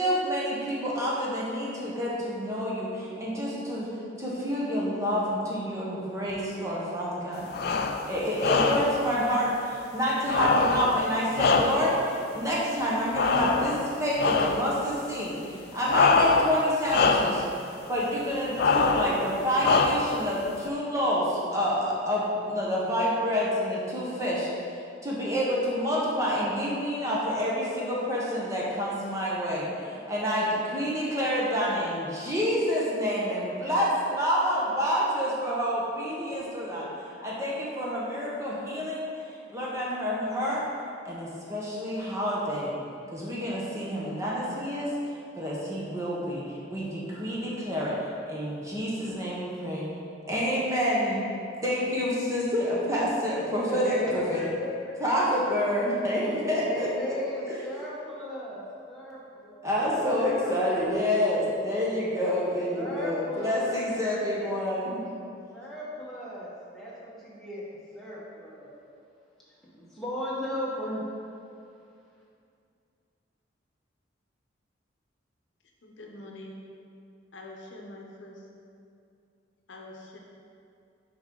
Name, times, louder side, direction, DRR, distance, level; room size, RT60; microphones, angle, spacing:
voice 1, 0.0-3.9 4.2-7.5 8.0-15.4 15.7-24.5 25.0-39.1 39.5-40.7 41.0-42.8 43.1-49.8 50.3-51.2 51.6-54.5 55.0-57.1 59.6-65.1, equal, 15° right, -6 dB, 0.9 m, -28 dB
sound 1, 7.5-8.0 8.4-9.0 10.3-12.0 13.1-13.9 14.2-14.7 15.9-16.6 16.9-17.4 18.6-19.2 19.6-20.2, left 4 dB, 50° left, 0.3 m, -23 dB
voice 2, 53.7-54.8 56.5-59.9 60.2-61.1 62.7-64.0 65.5-68.7 69.7-71.0, equal, ahead, -9 dB, 1.3 m, -36 dB
voice 3, 75.8-76.6 77.3-78.4 79.7-80.2, left 1 dB, 70° left, 0 dB, 0.8 m, -44 dB
6.0 x 4.9 x 3.8 m, 2.5 s
head